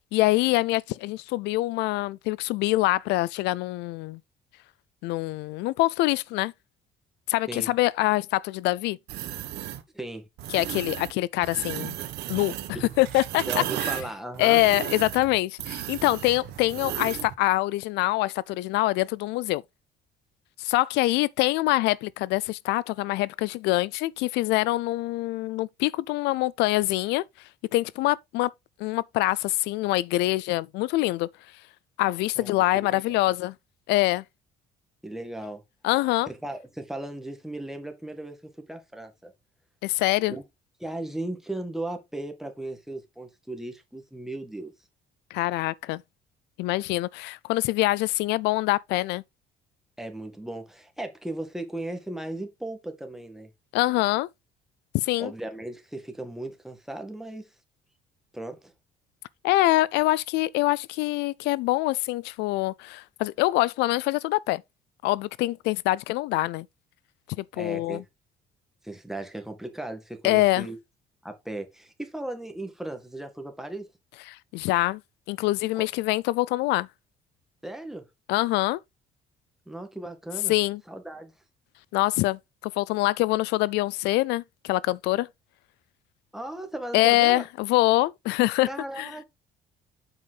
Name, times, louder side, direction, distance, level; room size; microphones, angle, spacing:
voice 1, 0.1-4.2 5.0-6.5 7.3-9.0 10.5-12.0 12.3-12.6 12.8-13.9 14.4-19.6 20.6-27.2 27.7-28.5 28.8-31.3 32.0-33.5 33.9-34.2 35.8-36.3 39.8-40.3 45.3-46.0 46.6-49.2 53.7-54.3 54.9-55.3 59.4-64.6 65.0-66.7 67.4-68.0 70.2-70.7 74.3-75.0 75.3-76.9 78.3-78.8 80.5-80.8 81.9-85.3 86.9-88.7 89.0-89.1, left 18 dB, 90° left, 0.4 m, -25 dB
sound 1, 9.1-9.8 10.4-11.1 11.4-17.3, right 13 dB, 80° right, 1.3 m, -34 dB
voice 2, 9.9-10.3 12.7-12.8 13.5-14.6 32.4-33.2 35.0-35.6 36.3-39.3 40.3-40.4 40.8-44.7 50.0-53.5 55.2-57.5 58.3-58.7 67.5-68.1 68.8-70.8 71.2-73.9 75.8-75.9 77.6-78.1 79.7-80.6 80.9-81.3 86.3-87.4 88.7-89.2, right 1 dB, ahead, 2.0 m, -36 dB
7.9 x 5.4 x 3.9 m
cardioid pair, 110°, 17 cm